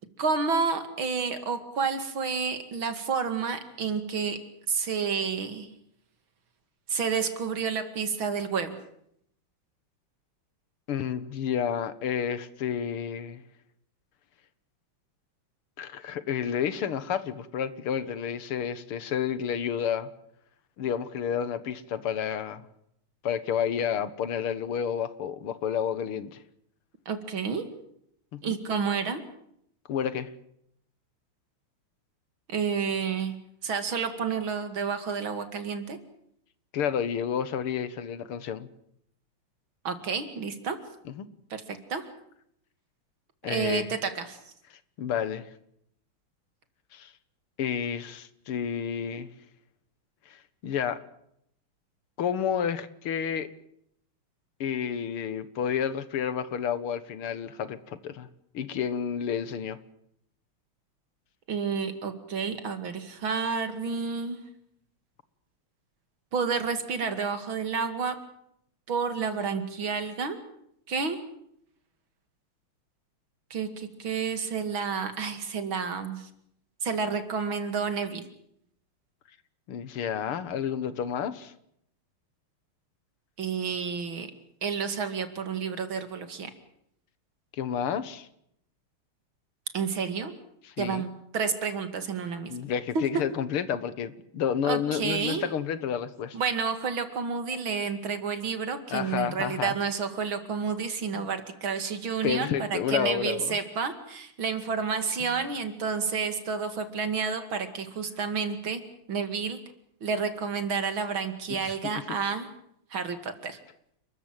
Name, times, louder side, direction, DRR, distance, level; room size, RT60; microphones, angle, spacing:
voice 1, 0.2-4.4 4.7-5.7 6.9-8.8 27.1-27.6 28.4-29.2 32.5-33.4 33.6-36.0 39.8-40.8 41.5-42.1 43.5-44.4 61.5-64.4 66.3-68.2 68.9-70.4 70.9-71.2 73.5-76.3 76.8-78.2 83.4-84.3 84.6-86.5 89.7-90.3 90.8-92.6 94.7-95.5 96.3-108.8 109.1-109.6 110.0-112.5 112.9-113.6, right 5 dB, 65° right, 10 dB, 3.1 m, -30 dB
voice 2, 10.9-13.4 15.8-20.1 20.8-22.7 23.2-26.4 28.3-28.6 29.9-30.3 36.7-38.7 41.2-41.3 43.4-43.9 45.0-45.5 46.9-47.1 47.6-49.3 50.3-51.0 52.2-53.5 54.6-58.3 58.5-59.8 79.7-81.5 87.5-88.3 90.8-91.0 92.5-96.4 98.9-99.7 101.1-101.3 102.2-103.6 105.2-105.4 111.5-111.8 112.1-112.2, left 8 dB, 80° left, 15 dB, 2.2 m, -30 dB
29.5 x 14.5 x 9.1 m, 0.73 s
omnidirectional pair, 2.4 m